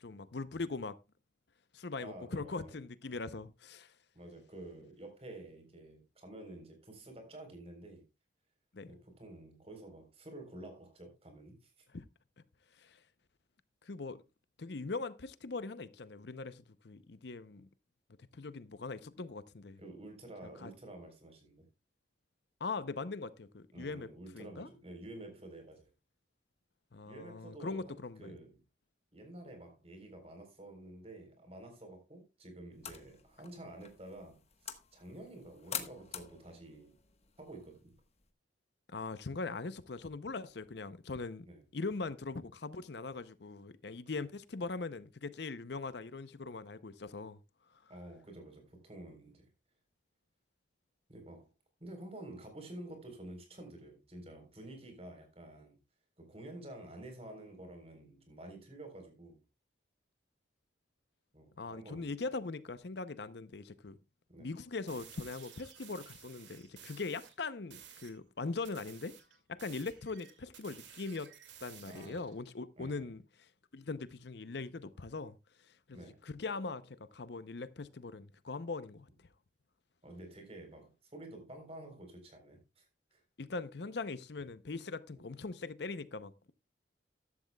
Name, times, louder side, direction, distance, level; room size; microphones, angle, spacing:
voice 1, 0.0-1.0 1.7-3.9 8.7-8.9 11.9-12.1 12.8-13.0 13.8-14.2 14.6-17.7 18.3-19.8 20.6-20.7 22.6-24.1 24.3-24.7 26.9-28.3 38.9-41.5 41.7-47.4 61.6-64.0 64.4-69.2 69.5-71.3 71.6-73.2 73.7-75.4 75.7-79.1 83.4-86.5, left 3 dB, 60° left, 0.7 m, -41 dB
voice 2, 2.0-2.8 4.1-8.0 8.9-11.9 19.8-21.6 23.7-25.9 27.1-28.6 29.1-37.0 37.4-37.9 41.5-41.6 47.9-49.5 51.1-51.5 51.8-55.8 56.2-59.4 61.3-62.2 64.3-64.5 71.9-72.4 72.8-73.1 75.9-76.2 80.0-83.2, right 1 dB, 30° right, 3.9 m, -50 dB
sound 1, 32.7-38.3, left 8 dB, 35° left, 1.2 m, -47 dB
sound 2, 64.9-67.4 67.7-68.2 68.6-72.3, right 9 dB, 70° right, 2.2 m, -55 dB
14.0 x 12.0 x 2.3 m
head